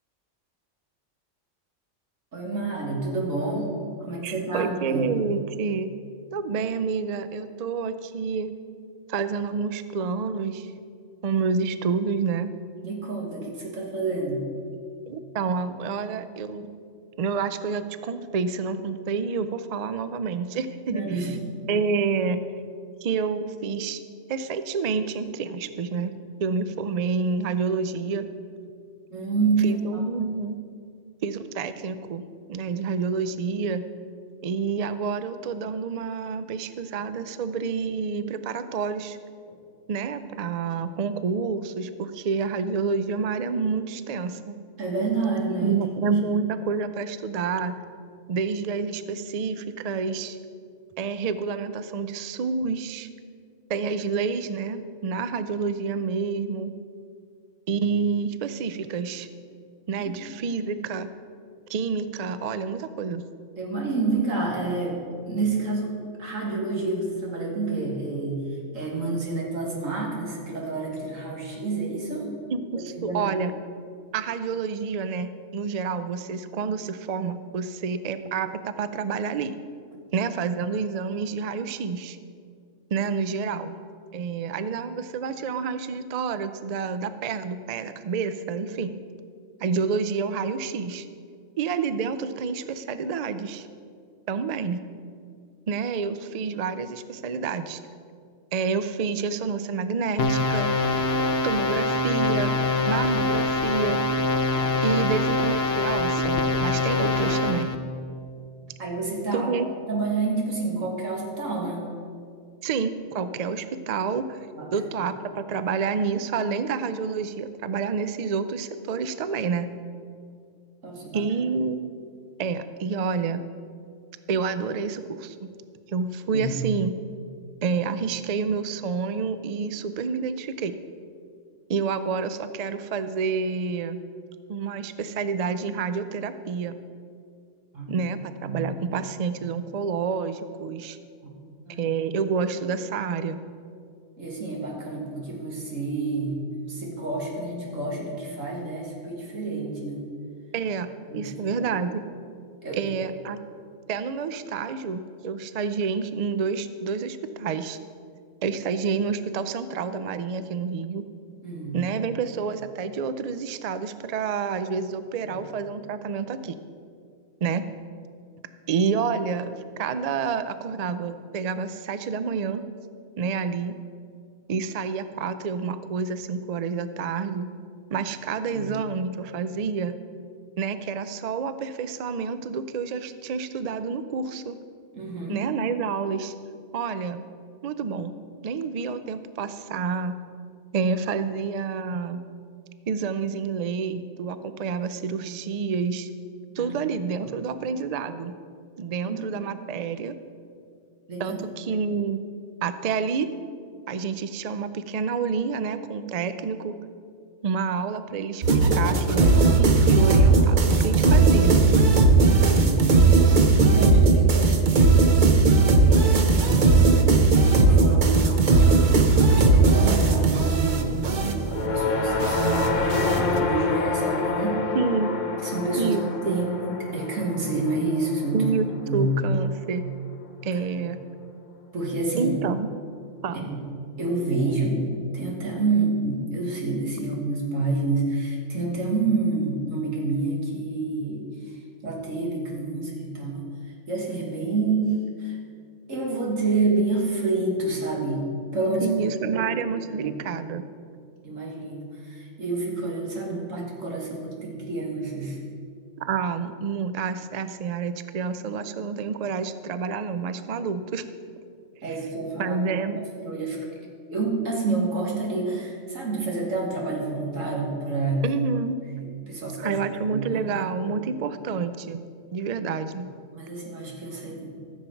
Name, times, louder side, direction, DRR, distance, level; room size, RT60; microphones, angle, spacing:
voice 1, 2.3-3.7 4.0-5.2 12.8-14.4 20.9-21.3 29.1-30.0 44.8-45.8 46.1-46.2 63.6-65.0 65.3-65.9 66.2-68.4 68.7-72.3 72.7-73.3 108.8-109.5 109.9-111.8 114.6-114.7 120.8-121.2 126.3-126.5 137.7-138.0 138.4-138.7 141.2-141.8 144.2-146.4 146.7-150.0 151.1-151.7 152.6-152.8 161.4-161.8 165.2-165.4 178.5-178.7 184.9-185.5 196.6-196.7 199.0-199.2 201.1-201.4 212.5-213.2 213.6-215.0 215.7-219.0 219.3-221.2 221.5-224.6 225.4-226.0 226.2-228.4 228.8-229.1 230.5-230.6 231.7-232.3 233.4-233.6 234.0-241.2 241.8-243.5 243.9-245.4 245.9-248.2 248.5-248.9 249.9-250.1 251.2-255.4 261.8-262.8 263.2-263.6 264.1-268.2 269.0-269.8 270.1-271.0 273.3-274.5, right 3 dB, 85° right, -1 dB, 2.2 m, -28 dB
voice 2, 4.2-5.9 6.3-8.5 9.1-10.7 11.2-12.5 15.1-16.7 17.2-21.0 21.7-22.4 23.0-24.0 24.3-26.1 26.4-28.3 29.6-30.6 31.2-33.8 34.4-39.2 39.9-44.5 45.6-47.8 48.3-50.4 51.0-53.1 53.7-56.7 57.7-59.3 59.9-61.1 61.7-63.2 72.5-73.5 74.1-79.6 80.1-82.2 82.9-83.8 84.1-89.0 89.6-91.1 91.6-93.7 94.3-94.8 95.7-97.8 98.5-100.7 101.4-102.6 102.9-104.0 104.8-107.7 109.3-109.7 112.6-114.4 114.7-119.7 121.1-121.8 122.4-123.5 124.3-125.5 125.9-126.9 127.6-130.8 131.7-134.0 134.5-136.8 137.9-141.0 141.8-143.4 150.5-152.0 152.7-153.4 153.9-157.8 158.4-161.1 161.7-166.5 167.4-167.7 168.7-172.6 173.2-173.8 174.5-177.5 177.9-180.0 180.6-184.6 185.3-186.3 186.7-187.2 187.6-188.1 188.4-190.2 190.7-192.3 192.9-196.1 196.6-198.4 198.8-200.2 201.2-202.2 202.6-203.3 203.9-206.8 207.4-211.6 224.7-225.1 225.8-226.4 228.3-228.7 228.9-229.9 230.4-231.0 232.2-232.7 233.2-233.5 248.8-250.6 256.0-261.0 261.8-262.0 262.4-263.0 268.2-268.8 269.6-272.0 272.3-273.1, right 5 dB, 65° right, 12 dB, 0.4 m, -28 dB
sound 1, 100.2-107.7, left 2 dB, 55° left, 1.0 m, -24 dB
sound 2, 208.4-223.4, right 3 dB, 45° right, 0.8 m, -18 dB
sound 3, 221.4-229.8, left 4 dB, 80° left, 1.3 m, -28 dB
14.0 x 7.4 x 4.5 m, 2.2 s
omnidirectional pair, 1.3 m